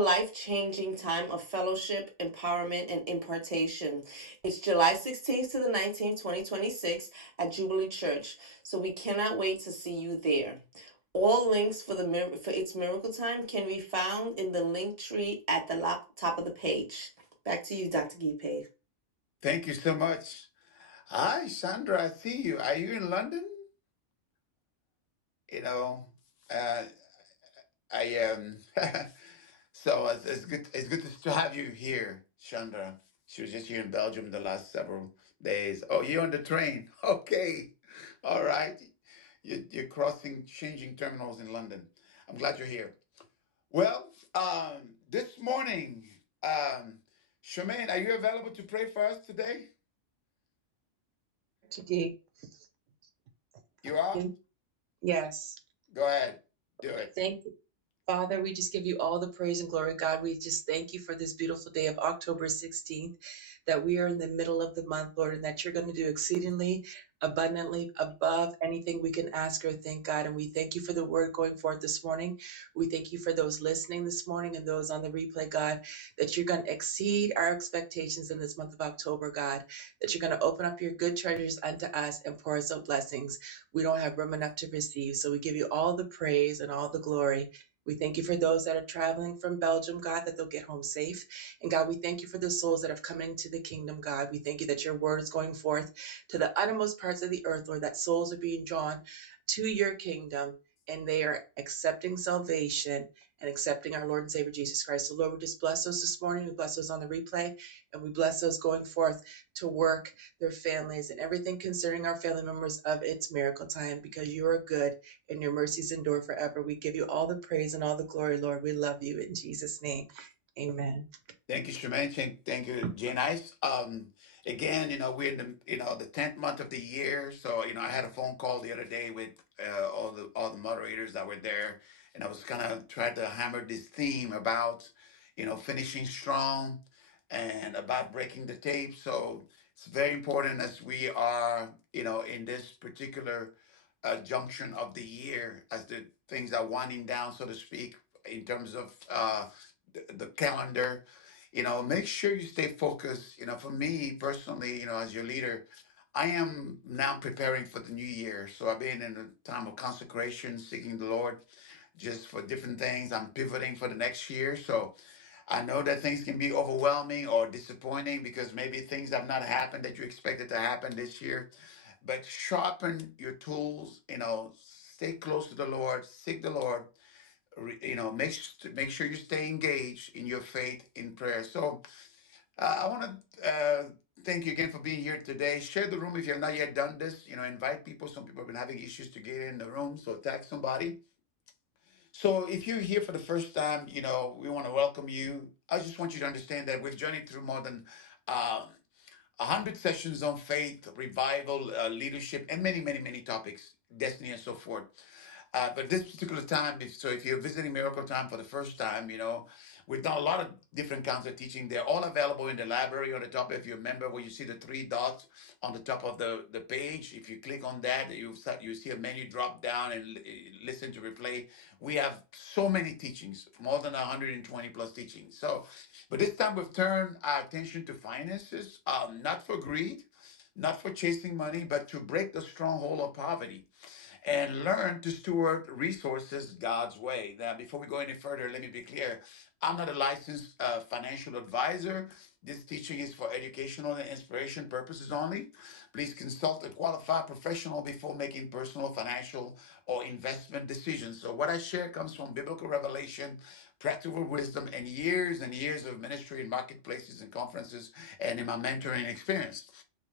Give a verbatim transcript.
life-changing time of fellowship, empowerment, and impartation. It's July sixteenth to the nineteenth, twenty twenty-six at Jubilee Church, so we cannot wait to see you there. All links for the for It's Miracle Time can be found in the link tree at the top of the page. Back to you, Doctor Gipe. Thank you so much. Hi, Sandra, I see you. Are you in London? You know, uh, I um. So it's, it's good. It's good to have you here, Chandra. She was just here in Belgium the last several days. Oh, you're on the train. Okay, all right. You, you're crossing, changing terminals in London. I'm glad you're here. Well, um, this morning, um, Charmaine, are you available to pray for us today? Today. You are? Yes. Go ahead. Do it. Thank you. Father, we just give you all the praise and glory. God, we just thank you for this beautiful day of October sixteenth, that we are in the middle of the month, Lord, and that you're going to do exceedingly, abundantly, above anything we can ask or think, God. And we thank you for the word going forth this morning. We thank you for those listening this morning and those on the replay, God, that you're going to exceed our expectations in this month of October, God, that you're going to open up your good treasures unto us and pour us out blessings we don't have room enough to receive. So we give you all the praise and all the glory. We thank you for those that are traveling from Belgium, God, that they'll get home safe. And God, we thank you for the souls that have come into the kingdom, God. We thank you that your word is going forth to the uttermost parts of the earth, Lord, that souls are being drawn to your kingdom and they are accepting salvation and accepting our Lord and Savior Jesus Christ. So Lord, we just bless those this morning. We bless those on the replay, and we bless those going forth to work, their families, and everything concerning our family members of It's Miracle Time, because you are good and your mercies endure forever. We give you all the praise and all the glory, Lord. We love you in Jesus' name. Amen. Thank you, Charmaine. Thank, thank you, Janice. Um, again, you know, we're in the you know the tenth month of the year, so you know I had a phone call the other day with uh, all the all the moderators that were there, and I was kind of trying to hammer this theme about you know finishing strong and about breaking the tape. So it's very important as we are you know in this particular uh, junction of the year, as the things are winding down, so to speak, in terms of uh, the, the calendar. You know, make sure you stay focused. You know, for me personally, you know, as your leader, I am now preparing for the new year. So I've been in a time of consecration, seeking the Lord just for different things. I'm pivoting for the next year. So I know that things can be overwhelming or disappointing because maybe things have not happened that you expected to happen this year. But sharpen your tools, you know, stay close to the Lord, seek the Lord. You know, make make sure you stay engaged in your faith in prayer. So uh, I want to uh, thank you again for being here today. Share the room if you have not yet done this. You know, invite people. Some people have been having issues to get in the room, so tag somebody. So if you're here for the first time, you know, we want to welcome you. I just want you to understand that we've journeyed through more than uh, one hundred sessions on faith, revival, uh, leadership, and many, many, many topics, destiny, and so forth. Uh, but this particular time, if, so if you're visiting Miracle Time for the first time, you know, we've done a lot of different kinds of teaching. They're all available in the library on the top. If you remember where you see the three dots on the top of the, the page, if you click on that, you you see a menu drop down and listen to replay. We have so many teachings, more than one hundred twenty plus teachings. So, but this time we've turned our attention to finances, um, not for greed, not for chasing money, but to break the stronghold of poverty and learn to steward resources God's way. Now, before we go any further, let me be clear. I'm not a licensed uh, financial advisor. This teaching is for educational and inspiration purposes only. Please consult a qualified professional before making personal, financial, or investment decisions. So what I share comes from biblical revelation, practical wisdom, and years and years of ministry in marketplaces and conferences and in my mentoring experience.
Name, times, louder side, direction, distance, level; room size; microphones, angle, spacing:
voice 1, 0.0-17.1 17.5-18.6, right 2 dB, 40° right, 0.6 m, -31 dB
voice 2, 19.4-20.5 20.8-23.7 25.5-26.1 26.5-27.0 27.9-33.0 33.3-35.1 35.4-42.9 43.7-46.2 46.4-47.0 47.4-49.7 53.8-54.2 55.9-56.3 56.8-57.1 121.5-136.8 137.3-139.5 139.8-143.5 144.0-147.9 148.2-155.8 156.1-177.3 177.6-184.0 184.2-191.0 192.1-198.8 199.1-259.8, left 7 dB, 85° left, 0.9 m, -34 dB
voice 3, 51.7-52.1 54.1-54.3 55.0-55.6 57.2-57.4 58.1-100.5 100.9-103.0 103.4-120.3 120.6-121.0, right 8 dB, 90° right, 0.9 m, -32 dB
2.4 x 2.1 x 3.0 m
omnidirectional pair, 1.2 m